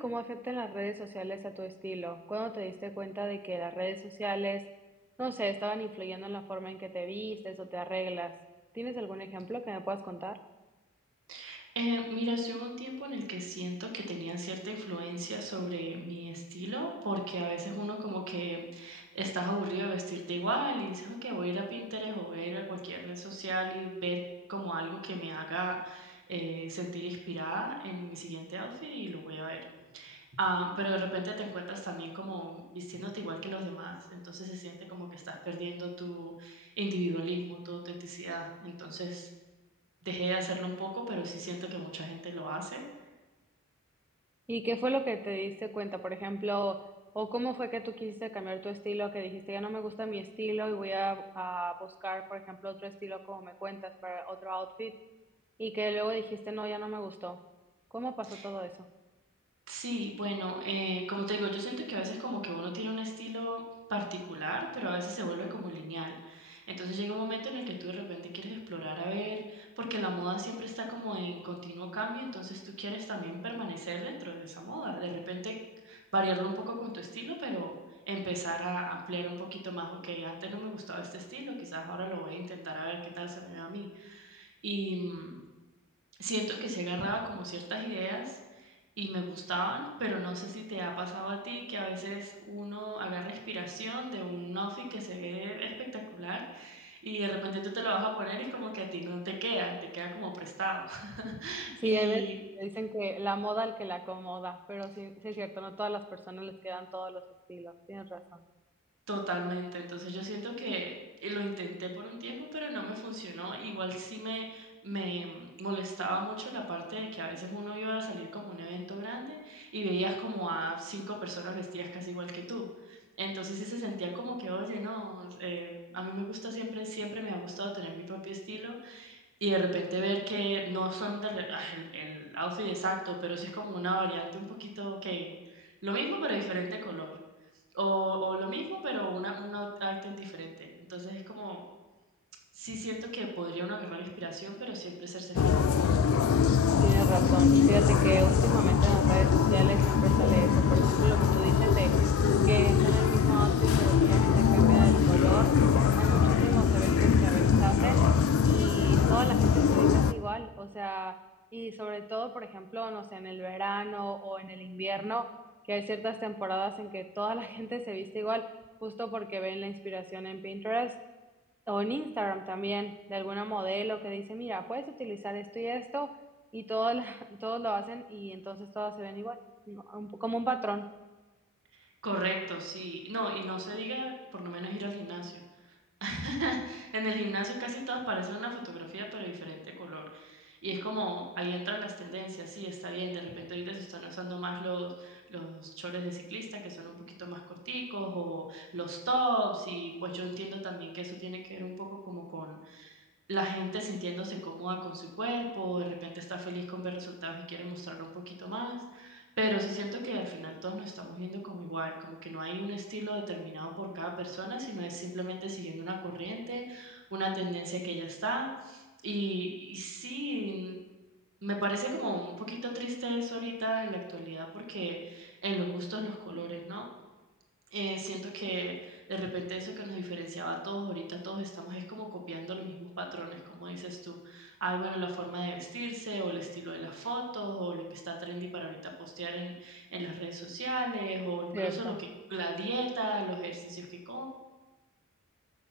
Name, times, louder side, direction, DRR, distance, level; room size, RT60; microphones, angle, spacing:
voice 1, 0.0-4.6 5.2-8.3 8.7-10.4 44.5-46.7 47.1-54.9 55.6-57.4 57.9-58.7 101.8-102.2 102.6-107.2 107.5-108.4 146.8-151.9 152.4-155.5 156.0-158.0 158.4-161.1 161.5-165.3 165.7-168.4 168.8-170.9 171.7-176.1 176.5-179.4 179.7-180.9 241.5-242.0, right 1 dB, 10° right, 9 dB, 0.4 m, -35 dB
voice 2, 11.3-24.2 24.5-29.6 29.9-39.3 40.0-42.8 58.3-58.5 59.7-63.6 63.9-75.5 75.8-77.7 78.1-85.4 86.2-102.3 109.1-137.1 137.7-141.6 142.5-146.0 182.0-185.4 186.0-203.0 203.3-220.8 221.4-226.8 227.7-244.3, right 1 dB, 60° right, 2 dB, 1.4 m, -36 dB
sound 1, 145.4-160.1, left 6 dB, 70° left, 0.3 m, -23 dB
8.9 x 6.4 x 5.7 m, 1.2 s
head